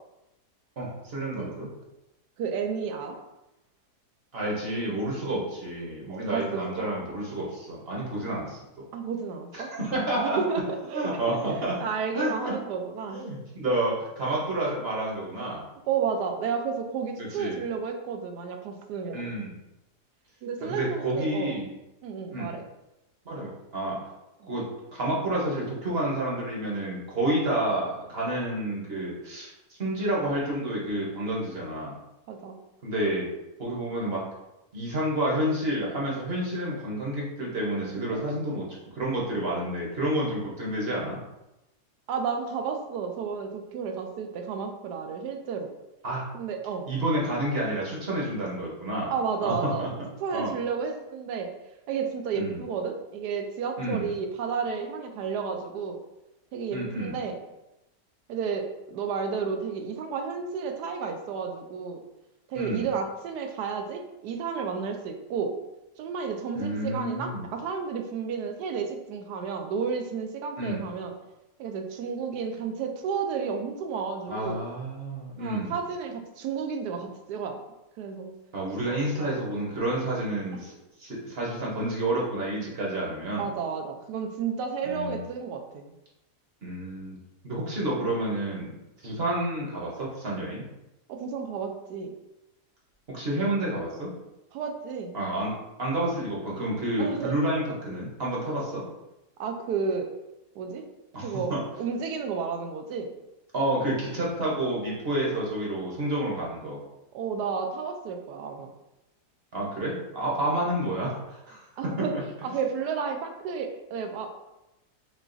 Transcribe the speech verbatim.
어, 슬램덩크. 그 애니야? 알지. 모를 수가 없지. 어, 우리 나이 그 봤었어? 남자라면 모를 수가 없어. 아니, 보진 않았어, 또. 아, 보진 않았어? 어, 알기만 하는 거구나. 너 가마쿠라 말하는 거구나. 어, 맞아. 내가 그래서 거기 추천해 그치. 주려고 했거든, 만약 봤으면. 음. 근데 근데 슬램덩크, 거기, 어. 응, 응, 말해. 음, 말해. 아, 그 가마쿠라 사실 도쿄 가는 사람들이면은 거의 다 가는 그 성지라고 할 정도의 그 관광지잖아. 맞아. 근데 거기 보면 막 이상과 현실 하면서 현실은 관광객들 때문에 제대로 사진도 못 찍고 그런 것들이 많은데 그런 건 좀 걱정되지 않아? 아, 난 가봤어. 저번에 도쿄를 갔을 때 가마쿠라를 실제로. 아, 근데, 어. 이번에 가는 게 아니라 추천해 준다는 아, 거였구나. 맞아, 맞아. 추천해 어, 주려고 했는데, 아, 이게 진짜 음, 예쁘거든? 이게 지하철이 음, 바다를 향해 달려가지고 되게 음, 음, 예쁜데, 이제 너 말대로 되게 이상과 현실의 차이가 있어가지고 되게 이른 음, 아침에 가야지 이상을 만날 수 있고, 좀만 이제 점심시간이나 약간 음, 사람들이 붐비는 세, 네 시쯤 가면, 노을 지는 시간대에 음. 가면 되게 이제 중국인 단체 투어들이 엄청 와가지고 아, 그냥 음. 사진을 같이 중국인들과 같이 찍어요. 그래서 아, 우리가 인스타에서 보는 그런 사진은 시- 사실상 건지기 어렵구나, 일찍까지 않으면. 맞아, 맞아. 그건 진짜 새벽에 음, 찍은 것 같아. 음. 근데 혹시 너 그러면은 부산 가봤어? 부산 여행? 어, 부산 가봤지. 혹시 해운대 가봤어? 가봤지. 아, 안, 안 가봤을 리가 없고. 그럼 그 블루라인 파크는 한번 타봤어? 아, 그, 뭐지? 그거, 움직이는 거 말하는 거지? 어, 그 기차 타고 미포에서 저기로 송정으로 가는 거. 어, 나 타봤을 거야, 아마. 아, 그래? 아, 아마는 뭐야? 아, 그게 블루라인 파크에, 네, 아,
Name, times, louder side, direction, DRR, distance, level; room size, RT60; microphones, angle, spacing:
voice 1, 0.8-1.7 4.3-8.8 9.5-10.4 10.9-11.8 12.1-12.5 13.1-15.6 17.2-17.6 19.1-19.5 20.6-21.7 22.3-22.5 23.3-24.0 24.5-24.6 24.9-29.5 29.8-32.0 32.8-33.3 33.6-34.2 34.7-38.6 38.9-41.2 46.0-46.2 46.9-49.1 49.4-49.9 50.3-50.5 52.3-52.6 53.8-54.1 56.7-57.2 62.5-62.9 66.5-67.4 70.6-70.8 74.3-75.7 78.5-80.7 81.0-83.5 84.9-85.2 86.6-87.2 87.4-88.7 89.0-90.7 93.1-94.1 95.1-98.8 101.1-101.6 103.5-106.8 109.5-112.2, right 1 dB, 45° right, -4 dB, 0.9 m, -29 dB
voice 2, 2.4-3.2 6.1-6.6 8.9-9.7 10.2-11.4 11.8-13.2 15.9-19.3 20.4-21.5 22.0-22.6 24.4-24.5 32.3-32.6 38.1-38.2 42.1-45.7 46.3-46.9 49.1-49.9 50.2-51.5 51.9-56.0 56.5-57.4 58.3-62.0 62.5-65.5 66.0-71.1 71.6-74.6 75.4-77.6 78.0-78.3 78.9-79.0 83.3-85.9 91.1-92.1 94.5-95.2 97.0-97.3 99.4-100.1 100.6-100.9 101.2-101.5 101.8-103.1 107.1-108.7 110.3-110.4 111.8-114.4, right 6 dB, 85° right, 4 dB, 1.1 m, -32 dB
5.8 x 2.4 x 2.5 m, 0.94 s
omnidirectional pair, 1.7 m